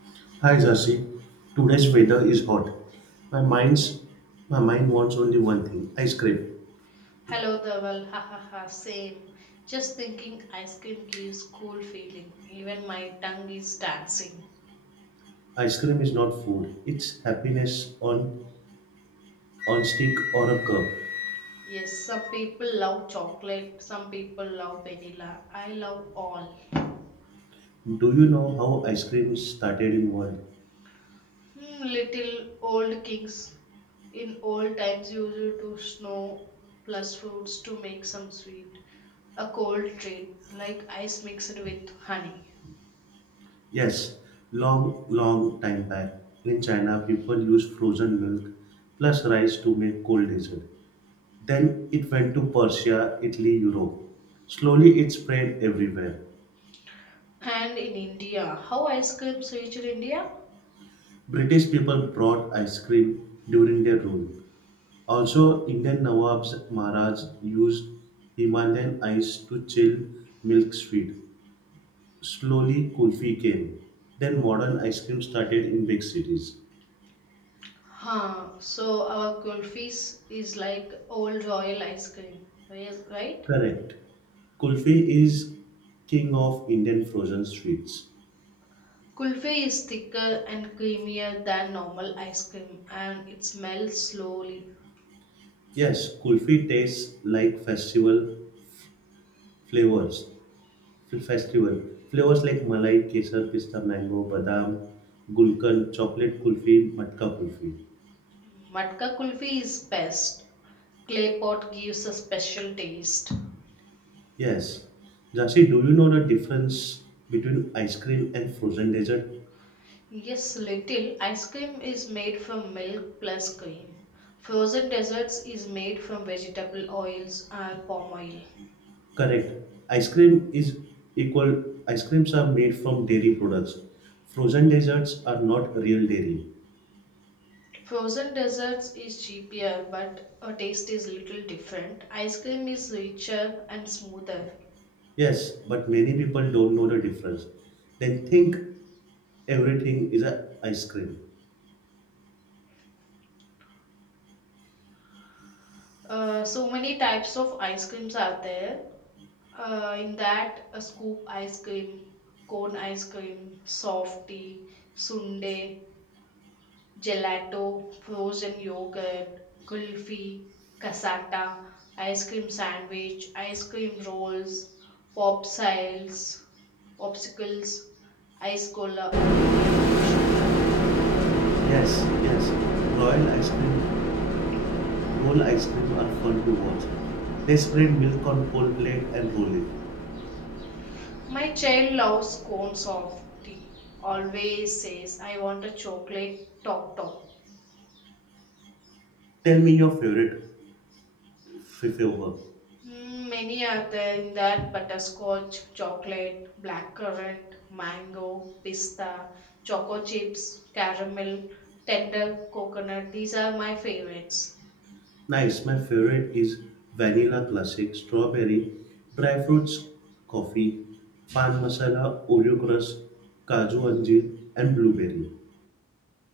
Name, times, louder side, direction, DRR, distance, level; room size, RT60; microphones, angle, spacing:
voice 1, 0.0-1.0 1.6-2.7 3.3-3.9 4.5-6.4 11.1-11.2 15.6-18.3 19.7-20.9 27.9-30.4 43.7-44.1 44.5-46.1 46.4-48.4 49.0-50.6 51.5-53.9 54.5-56.1 61.3-63.2 63.5-64.3 65.1-67.8 68.4-70.0 70.4-71.1 72.2-73.7 74.2-76.5 83.5-83.7 84.6-85.4 86.1-88.0 95.8-98.3 99.7-100.2 101.1-101.8 102.1-104.7 105.3-107.7 114.4-114.8 115.3-117.0 117.3-119.2 129.1-129.5 129.9-130.7 131.2-131.6 131.9-133.7 134.3-136.4 145.2-147.4 148.0-148.6 149.5-150.4 150.6-151.0 181.6-182.5 182.9-183.9 185.1-186.8 187.5-189.6 199.4-200.4 201.7-202.3 215.3-216.6 216.9-218.6 219.2-219.8 220.3-220.7 221.3-222.9 223.5-224.3 224.6-225.2, right 3 dB, 65° right, 6 dB, 0.3 m, -22 dB
voice 2, 7.3-14.4 21.6-26.9 31.5-33.5 34.1-36.3 36.9-38.6 38.9-39.0 39.4-42.4 56.7-60.2 77.8-80.8 81.1-82.4 82.7-83.3 89.2-94.6 108.4-110.3 111.1-113.4 119.8-123.9 124.2-128.5 137.8-140.1 140.4-144.5 155.2-155.3 156.1-158.8 159.5-160.5 160.7-162.0 162.5-165.7 167.0-169.2 169.6-170.4 170.8-176.4 177.0-177.8 178.4-180.3 187.4-187.5 190.2-197.1 202.8-206.3 206.6-207.4 207.7-211.4 211.9-214.5, equal, 5° left, -3 dB, 0.5 m, -31 dB
Wind instrument woodwind instrument, 19.6-22.4, left 5 dB, 45° left, 0.8 m, -32 dB
sound 1, 179.1-192.6, right 2 dB, 60° left, 1.4 m, -26 dB
2.6 x 2.3 x 2.2 m, 0.75 s
head